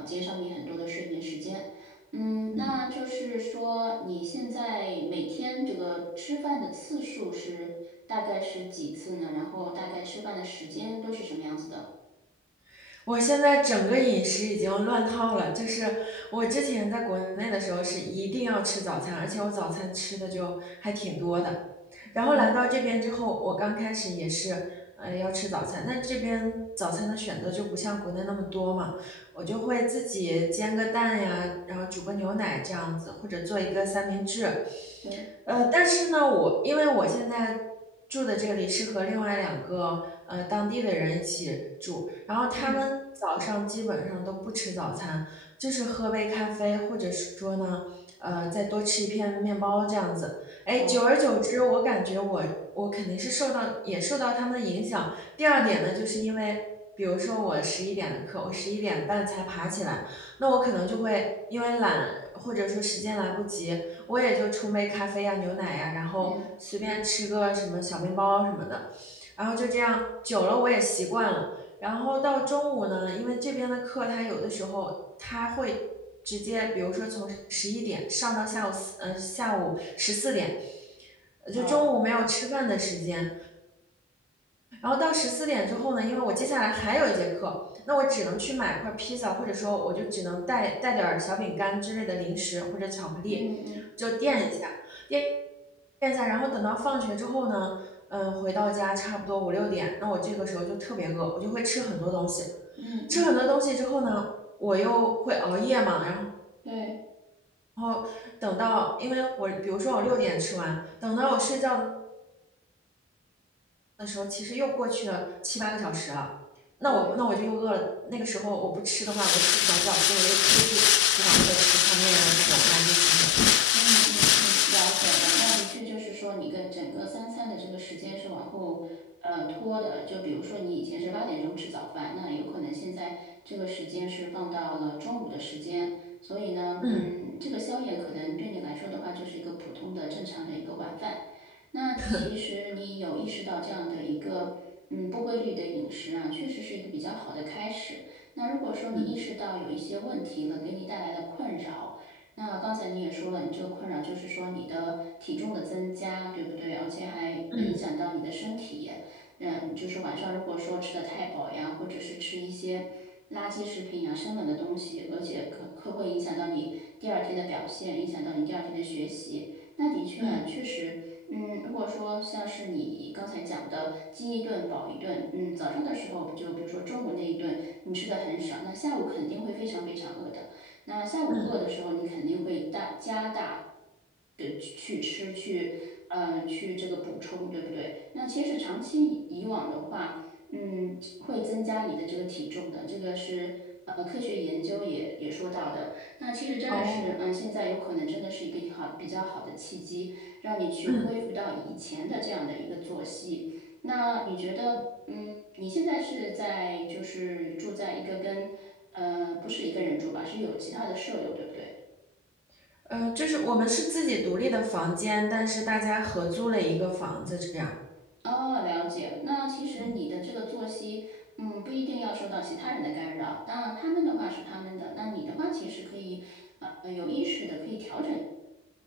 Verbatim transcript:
减少你很多的睡眠时间。嗯，那就是说你现在每天这个吃饭的次数是大概是几次呢？然后大概吃饭的时间都是什么样子的？我现在整个饮食已经乱套了，就是我之前在国内的时候是一定要吃早餐，而且我早餐吃的就还挺多的。然后来到这边之后，我刚开始也是，呃，要吃早餐，但这边早餐的选择就不像国内那么多嘛，我就会自己煎个蛋呀，然后煮个牛奶这样子，或者做一个三明治。对。呃，但是呢，我因为我现在住的这里是和另外两个呃当地的人一起住，然后他嗯。们早上基本上都不吃早餐，就是喝杯咖啡，或者是说呢，呃，再多吃一片面包这样子。哎，久而哦。久之，我感觉我我肯定是受到也受到他们的影响。第二点呢，就是因为比如说我十一点的课，我十一点半才爬起来，那我可能就会因为懒，或者说时间来不及，我也就冲杯咖啡呀、牛奶呀，然后嗯。随便吃个什么小面包什么的，然后就这样久了我也习惯了。然后到中午呢，因为这边的课它有的时候它会直接，比如说从十一点上到下午四呃下午十四点，呃就中哦。午没有吃饭的时间。然后到十四点之后呢，因为我接下来还有一节课，那我只能去买块披萨，或者说我就只能带带点儿小饼干之类的零食或者巧克力，嗯嗯。就垫一下，垫垫一下，然后等到放学之后呢，嗯，回到家差不多五六点，那我这个时候就特别饿，我就会吃很多东西。嗯嗯。吃很多东西之后呢，我又会熬夜嘛，然后对。然后等到因为我比如说我六点吃完，等到我睡觉的时候，其实又过去了七八个小时了，那我对。那我就又饿了，那个时候我不吃的话，我睡不着觉，所以我又又去厨房会吃泡面啊这种垃圾食品。嗯嗯嗯，了解了。那的确就是说你的整个三餐的这个时间是往后，呃，拖的。就比如说你以前是八点钟吃早饭，那有可能现在这个时间是放到了中午的时间。所以呢，嗯。嗯，这个宵夜可能对你来说的话，就是一个普通的正常的一个晚饭。那其实你有意识到这样的一个，嗯，不规律的饮食啊，确实是一个比较好的开始。那如果说你意嗯。识到有一些问题了，给你带来了困扰，那刚才你也说了，你这个困扰就是说你的体重的增加，对不对？而且还影嗯。响到你的身体。嗯，就是晚上如果说吃得太饱呀，或者是吃一些垃圾食品呀、生冷的东西，而且可可会影响到你第二天的表现，影响到你第二天的学习。那的确啊，嗯。确实，嗯，如果说像是你刚才讲的饥一顿饱一顿，嗯，早上的时候就比如说中午那一顿你吃的很少，那下午肯定会非常非常饿的。那下午饿的嗯。时候，你肯定会大加大的去吃，去呃，去这个补充，对不对？那其实长期以以往的话，嗯，会增加你的这个体重的，这个是，呃，科学研究也也说到的。那其实真的是，哦。嗯，现在有可能真的是一个好比较好的契机，让你去恢嗯。复到以前的这样的一个作息。那你觉得，嗯，你现在是在就是住在一个跟呃，不是一个人住吧，是有其他的舍友，对不对？呃，就是我们是自己独立的房间，但是大家合租了一个房子这样。哦，了解。那其实你的这个作息，嗯，不一定要受到其他人的干扰。当然他们的话是他们的，那你的话其实可以，呃，有意识地可以调整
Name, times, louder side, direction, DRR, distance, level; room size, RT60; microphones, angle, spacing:
voice 1, 0.0-7.7 8.1-11.8 22.3-22.5 35.0-35.2 42.6-42.8 50.8-51.0 55.6-55.8 66.2-66.5 81.6-81.9 93.3-93.8 102.8-103.3 106.6-106.9 116.9-117.1 123.7-144.5 144.9-183.6 184.4-193.6 194.0-204.7 205.1-211.7 218.2-228.2, right 1 dB, 75° right, -8 dB, 2.7 m, -34 dB
voice 2, 12.7-21.5 21.9-35.2 35.5-37.6 38.1-43.0 43.2-47.8 48.2-56.6 57.0-61.2 61.5-66.3 66.6-71.4 71.8-74.9 75.2-75.8 76.2-81.1 81.4-83.5 84.8-87.5 87.9-93.4 94.0-95.4 96.0-97.7 98.1-102.4 103.1-104.2 104.6-106.4 107.8-112.0 114.0-116.3 116.8-120.8 121.1-123.3 136.8-137.0 142.0-142.2 148.9-149.1 157.5-157.7 170.2-170.4 181.3-181.5 196.7-197.1 200.9-201.0 212.9-217.7 219.8-219.9, equal, 15° right, -4 dB, 2.4 m, -28 dB
sound 1, 119.1-125.8, left 13 dB, 70° left, 0.3 m, -22 dB
11.0 x 3.8 x 5.1 m, 0.97 s
head